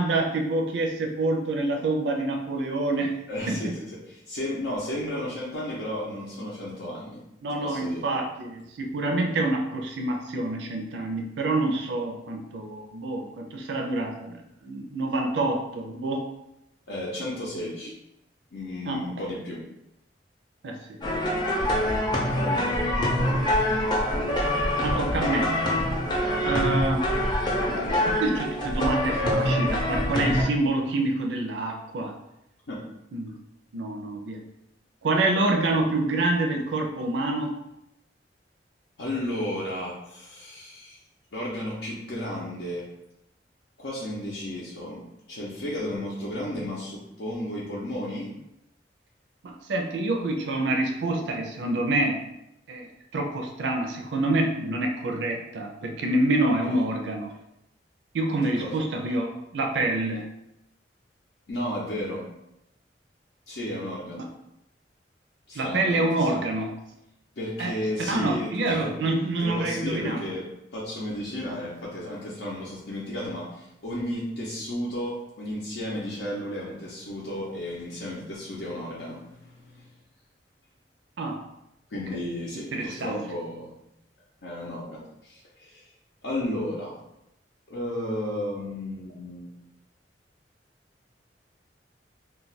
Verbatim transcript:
tipo chi è sepolto nella tomba di Napoleone. Eh, sì, sì, sì. Se, no, sembrano cento anni, però non sono cento anni. No, no, infatti, dire. Sicuramente è un'approssimazione cento anni, però non so quanto, boh, quanto sarà durata. novantotto, boh. Eh, centosedici, mm, ah, un po' di più. Eh sì. No, tocca a me. Uh, queste sono tutte domande facili. Qual è il simbolo chimico dell'acqua? No. no, no, via. Qual è l'organo più grande del corpo umano? Allora, l'organo più grande, qua sono indeciso. C'è il fegato che è molto grande, ma suppongo i polmoni? Ma senti, io qui ho una risposta che secondo me è troppo strana, secondo me non è corretta, perché nemmeno è un organo. Io come risposta qui ho la pelle. No, è vero. Sì, è un organo. La pelle è un organo? Perché eh, strano, sì, io ero, non, non l'avrei indovinato. Perché faccio medicina e infatti è anche strano, me lo sono dimenticato, ma ogni tessuto, ogni insieme di cellule è un tessuto e un insieme di tessuti è un organo. Ah, quindi okay. Sì, purtroppo è un organo. Allora, um...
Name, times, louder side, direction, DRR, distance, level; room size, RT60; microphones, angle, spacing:
voice 1, 0.0-3.2 3.5-3.7 7.4-16.3 18.9-19.0 20.6-21.0 24.8-25.6 26.4-27.1 28.0-32.1 33.1-33.3 33.7-34.4 35.0-37.6 49.4-52.2 52.7-57.3 58.1-60.3 65.5-66.8 67.6-67.7 68.0-70.2 81.2-81.4 82.7-83.2, right 2 dB, 80° right, 2 dB, 0.4 m, -27 dB
voice 2, 3.3-7.2 7.5-8.1 16.9-17.9 18.5-19.6 22.4-23.0 24.9-25.1 32.7-32.8 39.0-41.0 41.3-42.8 43.8-48.3 56.6-56.8 58.6-58.9 61.5-62.3 63.5-64.3 65.5-66.3 67.4-68.9 69.4-70.4 70.7-79.9 81.9-83.7 84.4-85.9 86.2-86.9 87.7-89.5, left 1 dB, 85° left, -6 dB, 0.6 m, -33 dB
sound 1, 21.0-30.4, left 1 dB, 25° left, 0.5 m, -25 dB
2.3 x 2.2 x 3.9 m, 0.85 s
head